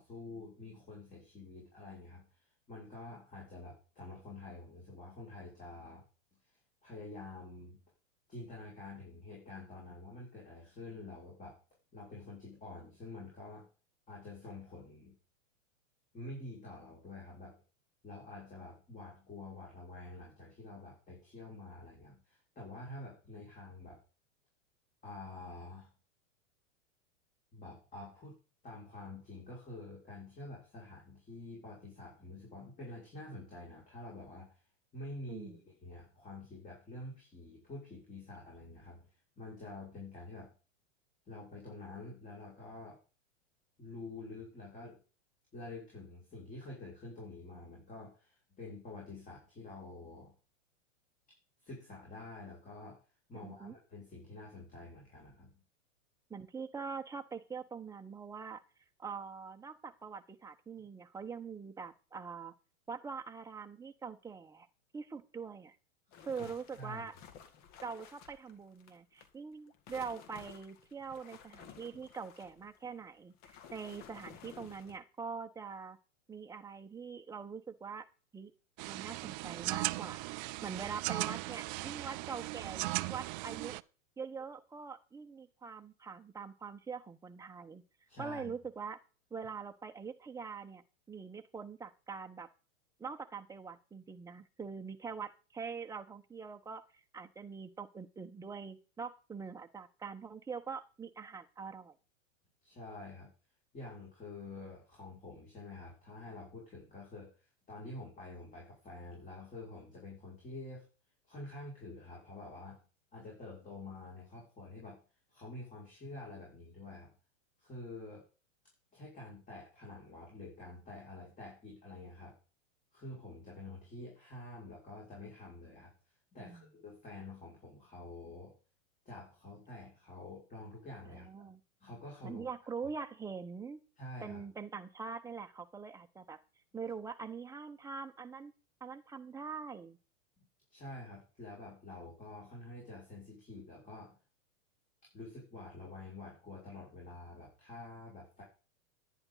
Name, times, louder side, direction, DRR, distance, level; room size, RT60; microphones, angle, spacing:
voice 1, 0.0-2.3 2.7-6.0 6.8-7.8 8.3-11.6 11.9-13.7 14.1-15.2 16.1-17.6 18.0-24.0 25.0-25.9 27.5-28.4 28.6-34.6 34.9-39.1 39.4-40.5 41.3-43.0 43.8-45.0 45.5-50.3 51.6-53.0 53.3-55.6 66.1-66.5 66.8-67.0 88.1-88.5 102.6-103.3 103.7-107.3 107.7-110.9 111.2-112.8 113.1-115.0 115.3-117.1 117.6-118.2 118.9-122.4 122.9-125.9 126.3-128.5 129.0-131.5 131.8-132.4 134.0-134.4 140.4-140.5 140.7-144.2 145.1-148.4, left 2 dB, 20° left, -4 dB, 6.1 m, -48 dB
voice 2, 35.3-35.6 53.4-53.7 56.3-58.6 59.0-62.5 62.9-64.7 64.9-65.8 66.2-67.1 67.8-76.0 76.3-78.1 78.3-78.5 78.9-83.8 84.2-87.8 88.2-89.0 89.3-92.5 93.0-96.8 97.1-101.9 126.4-126.7 131.1-131.6 132.2-133.8 134.2-136.4 136.7-138.5 138.8-140.0, right 5 dB, 10° right, 6 dB, 1.0 m, -44 dB
sound 1, 66.1-69.3 69.7-75.0, left 8 dB, 45° left, 2.3 m, -55 dB
sound 2, 78.8-83.8, right 21 dB, 35° right, 0.4 m, -38 dB
10.5 x 10.0 x 4.1 m, 0.35 s
hypercardioid pair, 125°, 39 cm